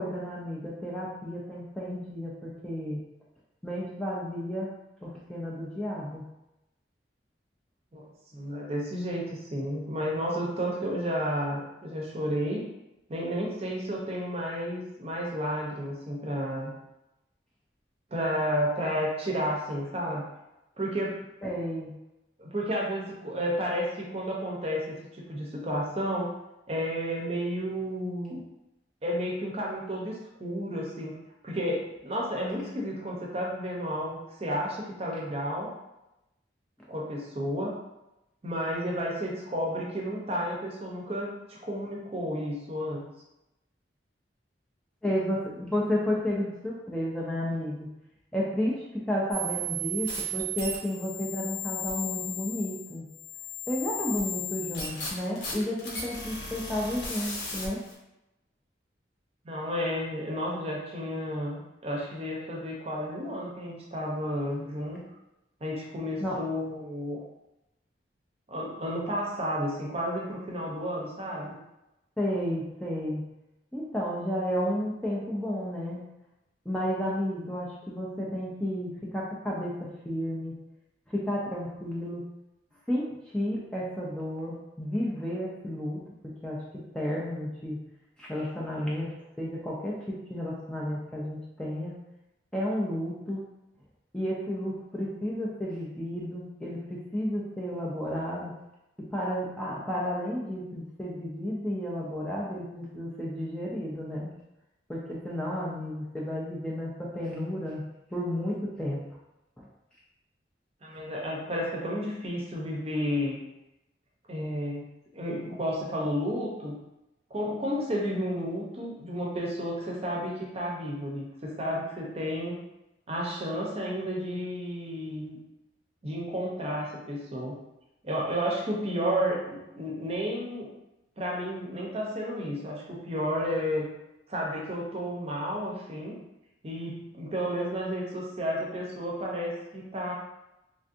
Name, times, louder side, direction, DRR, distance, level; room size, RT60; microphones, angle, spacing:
voice 1, 0.0-3.0 3.6-4.7 5.0-6.2 21.4-21.9 45.0-47.9 48.3-53.1 53.7-57.8 66.2-66.4 72.2-73.2 73.7-76.0 76.7-80.6 81.1-82.2 82.9-86.0 86.4-86.6 86.9-87.8 88.2-90.0 90.3-91.9 92.5-93.4 94.1-98.5 99.1-104.3 104.9-107.8 108.1-109.0 109.6-109.7, equal, 5° left, -5 dB, 0.4 m, -32 dB
voice 2, 7.9-12.7 13.1-16.7 18.1-20.2 20.8-21.2 22.4-26.3 26.7-28.4 29.0-31.1 31.4-35.7 36.9-37.7 38.4-43.0 59.4-65.0 65.6-67.2 68.5-71.5 110.8-113.4 114.3-114.8 115.1-116.7 117.3-122.6 123.1-125.4 126.0-127.5 128.0-130.7 131.2-133.8 134.3-136.2 136.6-140.1, equal, 35° right, -2 dB, 0.6 m, -32 dB
sound 1, 49.3-57.9, equal, 80° left, 0.9 m, -35 dB
3.3 x 2.6 x 2.5 m, 0.92 s
head